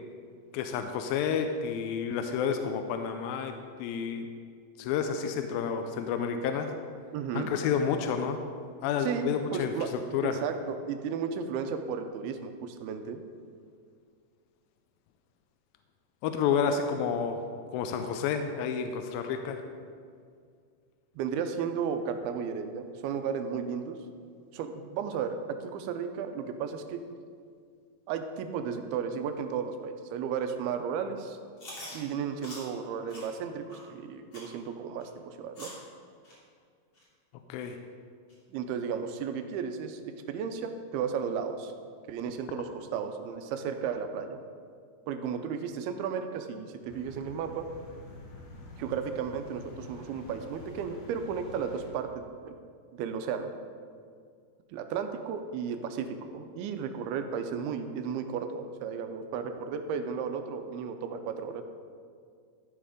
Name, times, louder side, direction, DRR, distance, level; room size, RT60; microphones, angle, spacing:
voice 1, 0.5-4.3 4.8-6.7 7.3-8.4 8.8-10.4 16.2-17.4 17.7-19.6 37.5-37.8, left 7 dB, 80° left, 6 dB, 2.2 m, -30 dB
voice 2, 7.1-7.5 9.1-9.9 10.2-13.2 21.2-24.0 24.5-27.0 28.1-31.4 31.9-35.7 38.5-41.7 42.1-44.4 45.1-47.7 48.8-52.1 52.5-52.6 52.9-53.5 54.7-61.6, right 6 dB, 80° right, 7 dB, 2.5 m, -34 dB
Chewing mastication, 31.6-32.0 32.4-32.6 33.1-33.3 33.7-33.8 34.3-34.5 35.0-35.1 35.5-35.8 36.2-36.3 37.0-37.1 37.6-37.7 38.3-38.4, left 1 dB, 35° left, 2.3 m, -44 dB
sound 1, 46.9-51.9, left 2 dB, 60° left, 2.6 m, -47 dB
13.5 x 5.3 x 5.0 m, 2.2 s
omnidirectional pair, 4.6 m